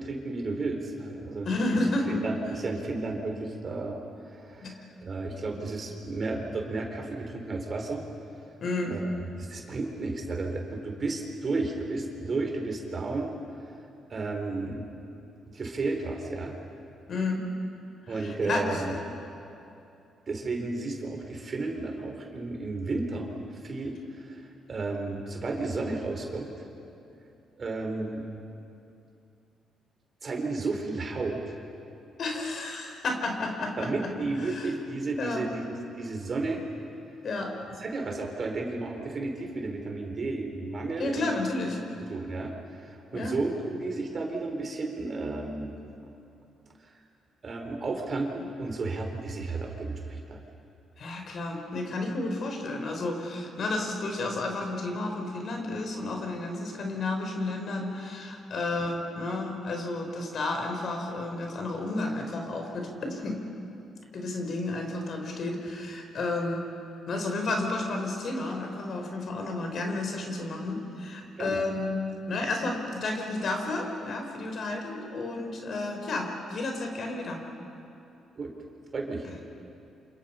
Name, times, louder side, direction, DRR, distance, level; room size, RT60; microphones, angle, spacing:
voice 1, 0.0-1.8 2.1-4.0 4.3-8.0 8.9-9.1 9.4-13.3 14.1-14.9 15.5-16.6 18.1-19.0 20.3-26.5 27.6-28.2 30.2-31.6 33.8-36.6 37.8-41.4 42.1-45.8 46.8-46.9 47.4-50.4 58.8-58.9 71.4-71.6 78.4-78.5 78.9-79.3, right 3 dB, 40° right, 2 dB, 4.1 m, -33 dB
voice 2, 1.4-2.2 4.6-4.7 8.6-9.0 17.1-17.4 18.1-18.8 32.2-34.1 34.4-34.7 35.2-35.5 37.2-37.6 41.0-41.8 43.1-43.4 51.0-63.4 64.1-66.7 67.1-72.0 72.3-77.4, left 2 dB, 55° left, 3 dB, 4.5 m, -31 dB
29.0 x 27.0 x 5.8 m, 2.7 s
cardioid pair, 90°, 0 cm